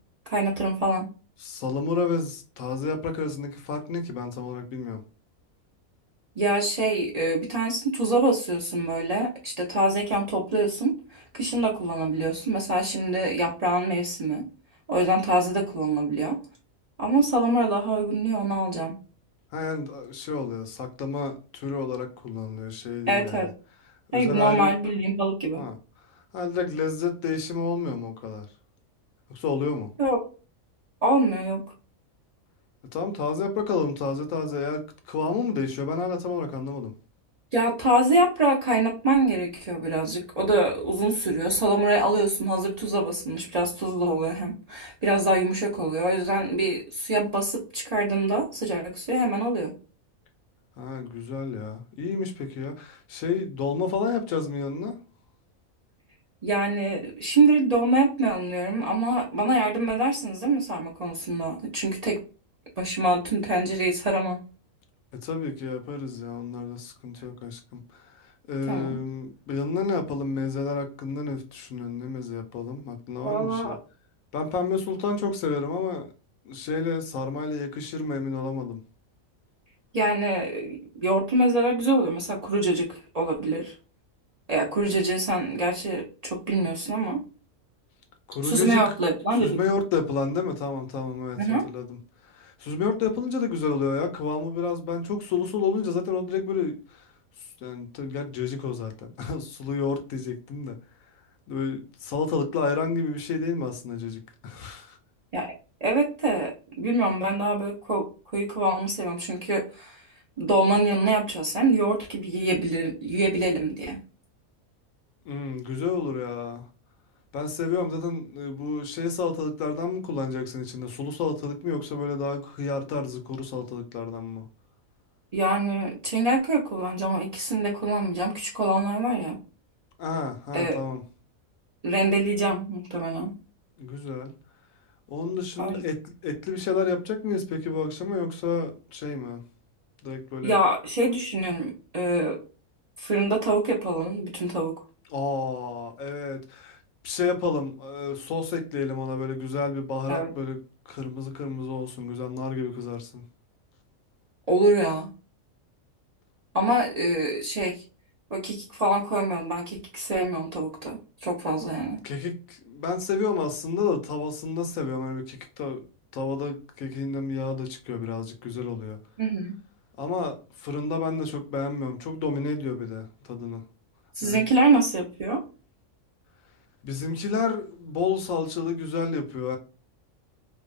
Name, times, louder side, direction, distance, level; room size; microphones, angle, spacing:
voice 1, 0.3-1.1 6.4-14.4 14.9-16.4 17.0-19.0 23.1-23.5 24.1-25.6 30.0-30.2 31.0-31.6 37.5-49.7 56.4-62.2 62.8-64.4 68.7-69.0 73.2-73.8 79.9-83.7 84.5-87.2 88.4-89.6 91.4-91.6 105.3-105.5 105.8-108.1 108.3-110.0 110.4-114.0 125.3-129.4 130.5-130.8 131.8-133.3 135.6-135.8 140.4-142.4 143.0-144.7 150.1-150.3 154.5-155.1 156.5-157.8 158.3-162.0 169.2-169.5 174.2-175.4, right 2 dB, 50° right, 0.4 m, -25 dB
voice 2, 1.4-5.0 19.5-23.5 24.1-24.7 25.5-25.8 26.1-28.5 29.3-29.9 32.9-36.9 50.8-55.0 65.2-73.7 74.3-76.1 76.4-78.8 88.3-88.8 89.4-92.0 92.2-97.1 97.6-100.8 101.5-105.0 115.3-116.7 117.3-124.5 130.0-131.0 133.8-134.3 135.1-136.0 136.2-139.4 140.0-140.6 145.1-146.8 147.0-150.6 150.9-153.2 162.0-165.8 166.1-169.0 170.0-173.6 174.2-174.4 176.8-179.6, left 5 dB, 75° left, 1.0 m, -30 dB
2.6 x 2.2 x 2.3 m
omnidirectional pair, 1.5 m